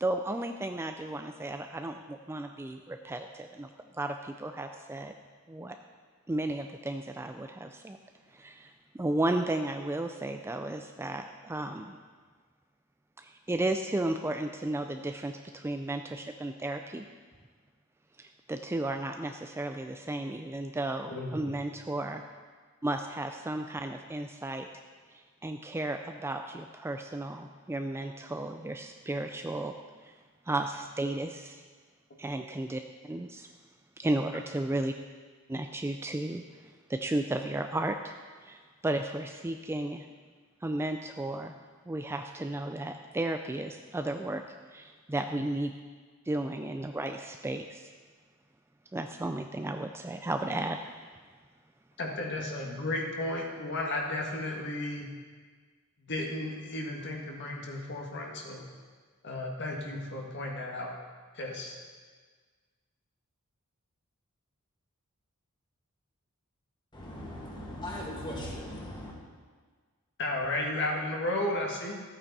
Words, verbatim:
The only thing that I do want to say, I don't want to be repetitive, and a lot of people have said what many of the things that I would have said. The one thing I will say, though, is that um, it is too important to know the difference between mentorship and therapy. The two are not necessarily the same, even though a mentor must have some kind of insight and care about your personal, your mental, your spiritual uh, status and conditions in order to really connect you to the truth of your art. But if we're seeking a mentor, we have to know that therapy is other work that we need doing in the right space. That's the only thing I would say, I would add. I think that's a great point. One I definitely didn't even think to bring to the forefront. So uh, thank you for pointing that out. Yes. I have a question. All right, you out on the road, I see.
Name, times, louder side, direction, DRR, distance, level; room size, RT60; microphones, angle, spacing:
voice 1, 0.0-5.2 5.5-5.8 6.3-8.0 8.3-12.0 13.2-17.0 18.2-22.2 22.8-24.7 25.4-29.7 30.0-30.2 30.5-31.6 32.2-33.5 34.0-34.9 35.5-38.2 38.4-40.1 40.6-41.6 41.9-44.4 44.7-45.7 46.3-47.9 48.9-51.1, right 1 dB, 10° right, 6 dB, 0.3 m, -34 dB
voice 2, 21.1-21.5 45.3-45.4 52.0-55.1 56.1-58.7 59.2-60.9 61.3-61.8 70.2-72.0, left 1 dB, 55° left, -1 dB, 1.7 m, -34 dB
voice 3, 66.9-69.1, left 1 dB, 20° left, -3 dB, 2.1 m, -39 dB
13.5 x 8.8 x 4.1 m, 1.5 s
head